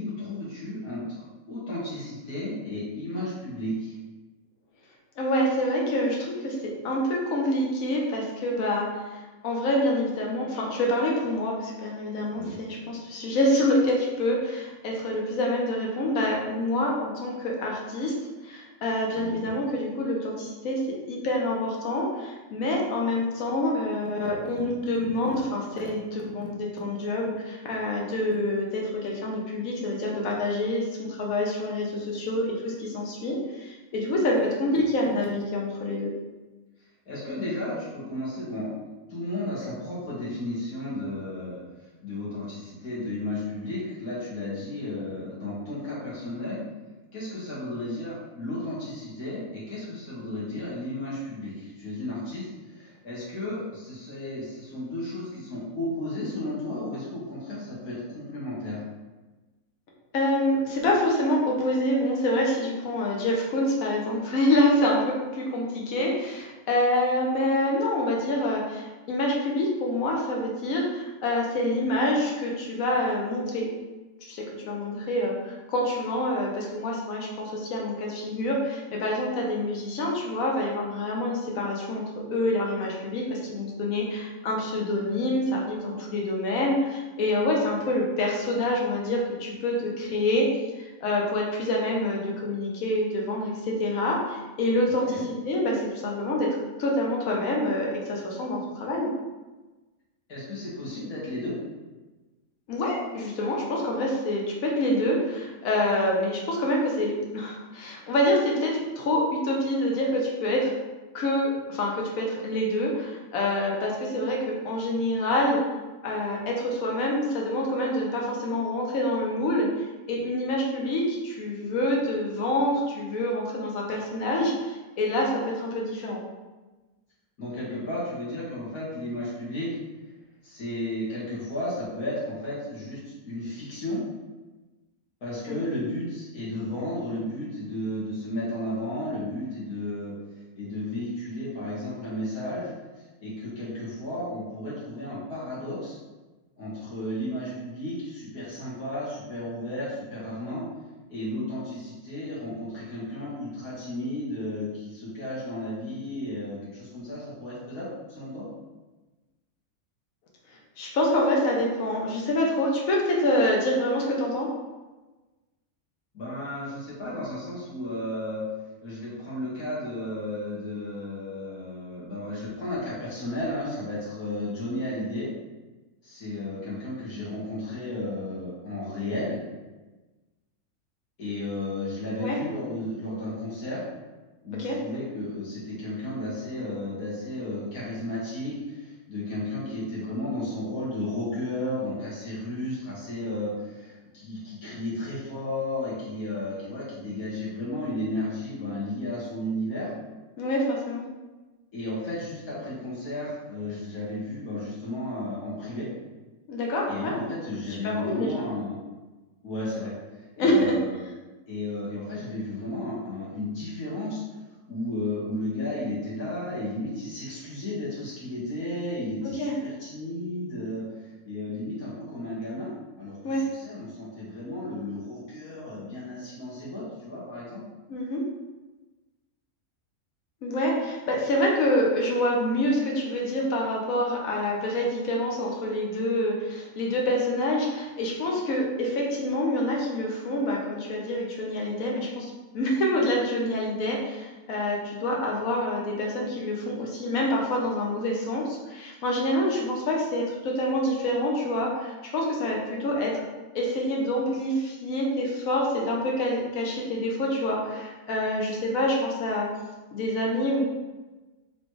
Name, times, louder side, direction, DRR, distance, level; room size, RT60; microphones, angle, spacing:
voice 1, 0.0-4.0 12.3-12.6 19.1-19.5 37.1-38.7 39.1-41.6 42.0-46.6 47.1-58.8 95.1-95.2 100.3-101.5 127.4-129.7 130.4-134.0 135.2-140.1 140.5-146.0 146.6-150.6 151.1-158.5 166.1-168.4 168.8-175.3 176.0-179.4 181.2-183.8 184.4-199.9 201.7-205.9 206.9-208.8 209.4-211.0 211.5-214.2 214.7-227.6, left 1 dB, 85° left, -8 dB, 2.1 m, -33 dB
voice 2, 5.2-18.1 18.4-36.1 60.1-73.7 74.2-90.5 90.8-99.1 102.7-110.7 111.1-115.6 116.0-126.2 135.5-135.6 160.8-164.5 182.2-182.4 184.6-184.8 200.4-201.0 206.5-207.1 207.8-208.5 210.4-210.7 219.2-219.6 223.2-223.4 227.9-228.2 230.4-253.2 253.5-259.5 259.9-260.6, left 1 dB, 70° left, -1 dB, 1.2 m, -26 dB
4.1 x 3.2 x 3.1 m, 1.2 s
omnidirectional pair, 1.5 m